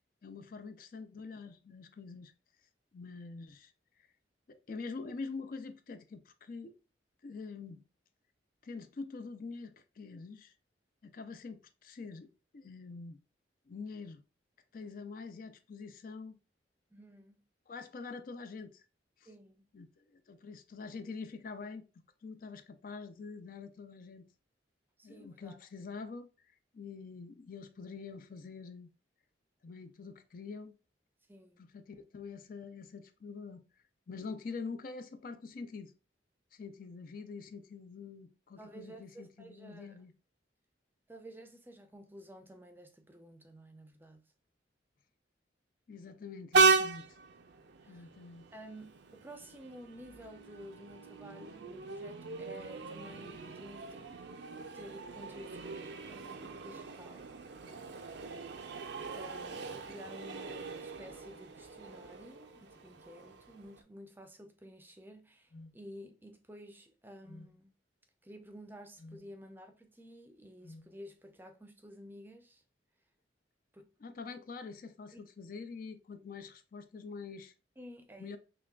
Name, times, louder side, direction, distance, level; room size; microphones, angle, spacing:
voice 1, 0.2-2.3 2.9-3.7 4.5-6.7 7.2-7.8 8.6-10.5 11.0-12.3 12.5-13.2 13.7-14.2 14.7-16.4 17.7-18.8 19.2-19.3 19.7-21.8 22.2-24.3 25.0-26.3 26.7-28.9 29.6-30.8 31.6-33.6 34.1-35.9 36.5-40.1 45.9-47.1 47.9-48.5 74.0-77.5 78.2-78.4, left 4 dB, 50° left, 0.4 m, -45 dB
voice 2, 16.9-17.4 19.3-19.6 25.0-25.6 31.3-31.6 38.6-40.0 41.1-44.3 47.8-48.1 48.5-54.1 54.7-55.7 56.0-57.4 57.6-58.7 59.1-67.7 68.2-72.6 73.7-73.9 75.1-75.2 77.8-78.4, equal, 10° right, 0.5 m, -52 dB
Train, 46.5-63.8, right 4 dB, 70° right, 0.5 m, -36 dB
sound 1, 65.5-65.8 67.2-67.6 69.0-69.3 70.6-70.9, left 2 dB, 75° left, 0.8 m, -52 dB
5.9 x 2.3 x 2.3 m
head